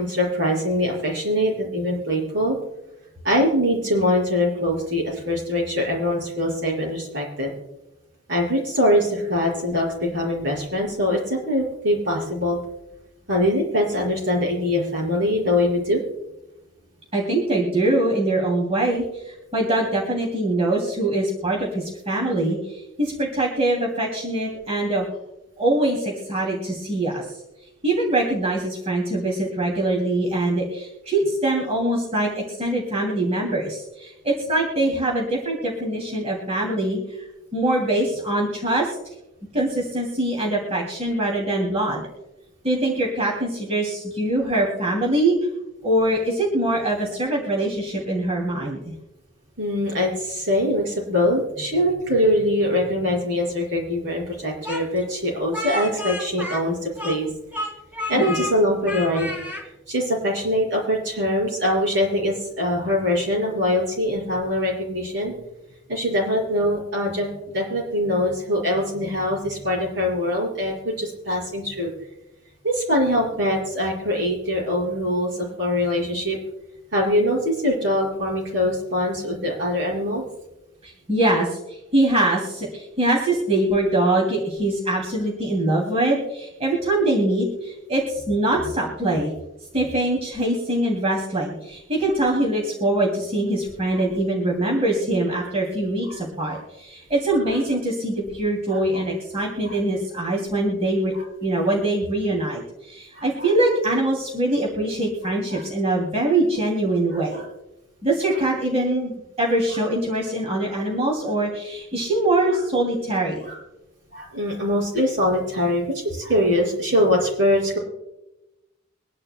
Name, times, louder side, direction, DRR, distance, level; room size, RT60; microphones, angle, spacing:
voice 1, 0.0-2.6 3.2-7.5 8.3-12.6 13.3-16.0 49.6-57.3 58.1-59.4 59.9-65.3 65.9-71.9 72.6-76.4 76.9-80.3 93.9-94.0 96.1-96.2 96.5-96.6 98.7-99.0 99.6-99.8 103.1-103.5 105.2-105.6 107.3-107.4 113.5-113.6 114.1-117.8, left 1 dB, 60° right, -2 dB, 5.6 m, -23 dB
voice 2, 17.1-25.0 25.6-27.2 27.8-32.3 32.6-37.3 37.5-39.0 39.5-42.0 42.6-45.4 45.8-49.0 58.1-58.2 80.8-89.3 89.7-101.1 101.4-107.4 108.0-113.5, right 1 dB, 30° right, -2 dB, 2.8 m, -23 dB
Speech, 54.6-57.3 57.5-58.5 58.8-59.6, left 1 dB, 10° right, 2.8 m, -31 dB
24.5 x 11.0 x 2.3 m, 0.96 s
head